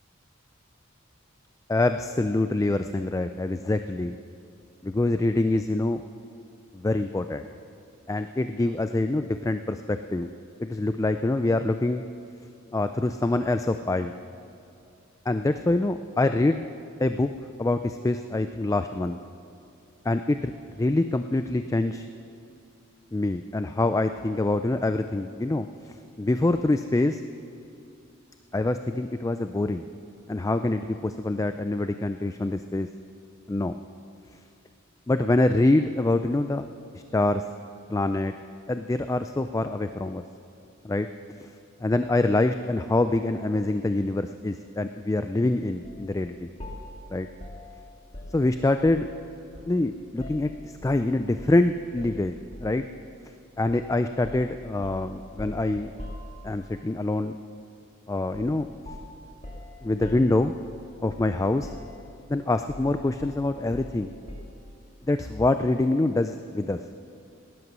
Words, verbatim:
Absolutely, you are saying right. Exactly, because reading is, you know, very important, and it gives us a, you know, different perspective. It is look like, you know, we are looking uh, through someone else's eye, and that's why, you know, I read a book about space, I think last month, and it really completely changed me and how I think about, you know, everything. You know, before through space, I was thinking it was a boring, and how can it be possible that anybody can reach on this space? No. But when I read about, you know, the stars, planets, and they are so far away from us, right? And then I realized and how big and amazing the universe is, and we are living in, in the reality, right? So we started, you know, looking at sky in a differently way, right? And I started uh, when I am sitting alone, uh, you know, with the window of my house, then asking more questions about everything. That's what reading, you know, does with us.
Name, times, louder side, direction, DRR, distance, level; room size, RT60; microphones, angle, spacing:
voice 1, 1.7-4.2 4.8-6.0 6.7-7.5 8.1-10.3 10.6-12.0 12.7-14.1 15.3-16.7 17.0-17.3 17.6-19.2 20.0-22.1 23.1-27.2 28.5-29.9 30.3-32.9 33.5-33.8 35.1-36.7 36.9-37.4 37.9-38.3 38.7-40.2 40.8-41.1 41.4-41.5 41.8-46.5 47.1-47.3 48.3-49.1 49.7-52.3 52.6-52.8 53.6-55.9 56.4-57.4 58.1-58.7 59.8-60.5 61.0-61.7 62.3-64.1 65.1-66.8, left 2 dB, 15° left, 9 dB, 0.3 m, -25 dB
sound 1, 45.8-46.1 46.6-49.2 49.5-51.0 51.4-51.6 52.0-52.9 53.7-53.9 54.2-56.8 58.3-58.6 58.8-61.4 61.6-62.2 62.7-64.7, left 1 dB, 30° left, 2.2 m, -42 dB
17.5 x 11.0 x 6.1 m, 2.6 s
head